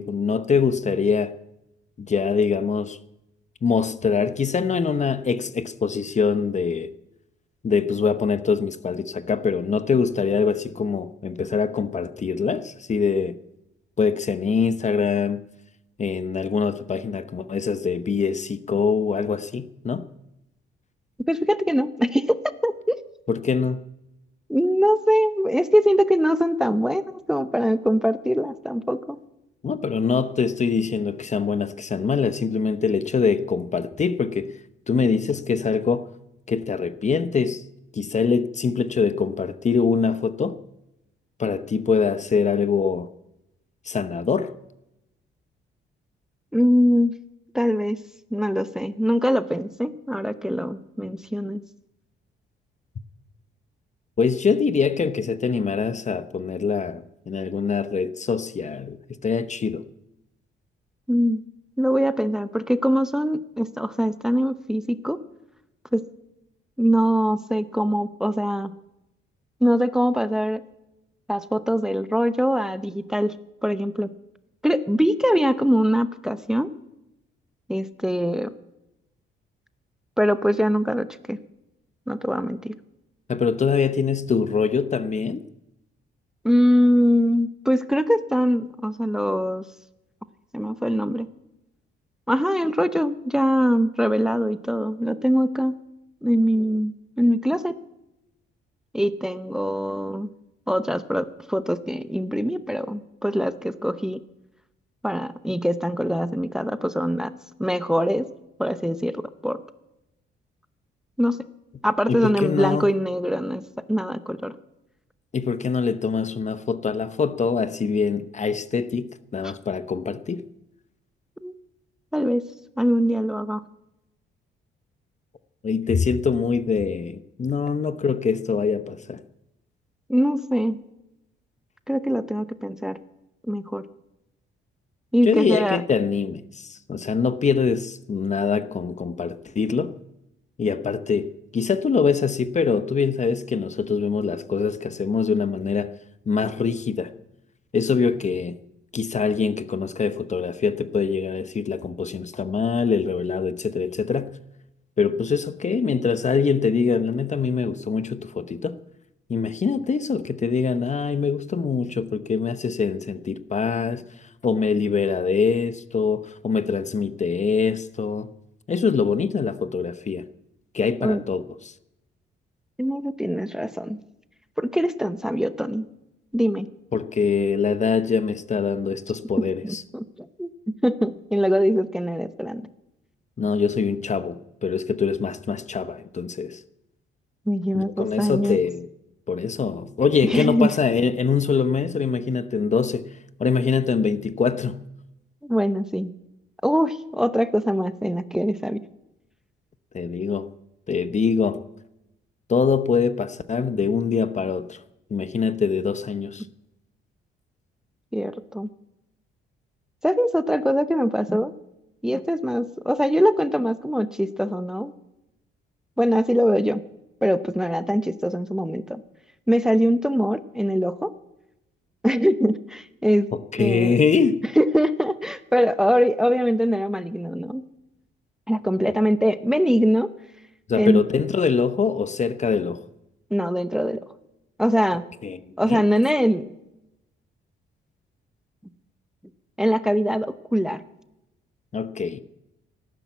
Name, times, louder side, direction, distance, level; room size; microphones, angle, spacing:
voice 1, 0.0-1.3 2.0-3.0 3.6-6.9 7.6-13.4 14.0-15.4 16.0-20.1 23.3-23.8 29.6-34.5 34.9-36.1 36.5-37.6 37.9-40.6 41.4-43.1 43.9-44.5 54.2-59.8 83.3-85.4 112.1-112.9 115.3-120.4 125.6-129.2 135.2-140.0 140.6-145.9 146.3-147.1 147.7-148.6 148.9-154.3 155.0-158.8 159.3-164.0 164.4-168.3 168.7-170.2 170.7-171.7 176.9-179.8 183.4-186.6 187.7-188.9 189.3-193.1 193.4-194.8 199.9-200.5 200.9-201.6 202.5-204.8 205.1-206.4 223.3-224.4 230.7-232.8 235.2-235.8 241.7-242.2, left 5 dB, 35° left, 0.8 m, -24 dB
voice 2, 21.3-23.0 24.5-29.2 46.5-47.1 47.5-48.0 48.3-51.6 61.1-61.4 61.8-65.2 65.9-66.0 66.8-68.7 69.6-70.6 71.3-73.3 73.6-74.1 74.6-76.7 77.7-78.5 80.2-81.4 82.1-82.7 86.4-89.6 90.5-91.3 92.3-95.8 96.2-97.8 98.9-100.3 100.7-104.2 105.0-107.3 107.6-108.3 108.6-109.6 111.2-111.4 111.8-113.6 113.9-114.5 119.4-119.5 121.4-121.5 122.1-122.4 122.8-123.6 130.1-130.8 131.9-133.0 133.5-133.8 135.1-135.8 171.0-171.2 172.8-174.0 174.6-175.9 176.3-176.7 179.4-180.0 180.4-180.5 180.8-182.7 187.5-188.6 190.3-190.7 195.4-196.1 196.6-198.9 208.1-208.7 210.0-211.5 212.0-214.9 216.0-216.8 217.2-219.0 219.5-221.1 222.0-223.3 223.6-224.0 224.6-227.6 228.5-230.1 230.7-231.0 233.3-234.1 234.6-235.0 235.6-236.4 239.6-240.8, equal, 5° right, 0.8 m, -22 dB
14.0 x 12.0 x 8.2 m
cardioid pair, 90°, 20 cm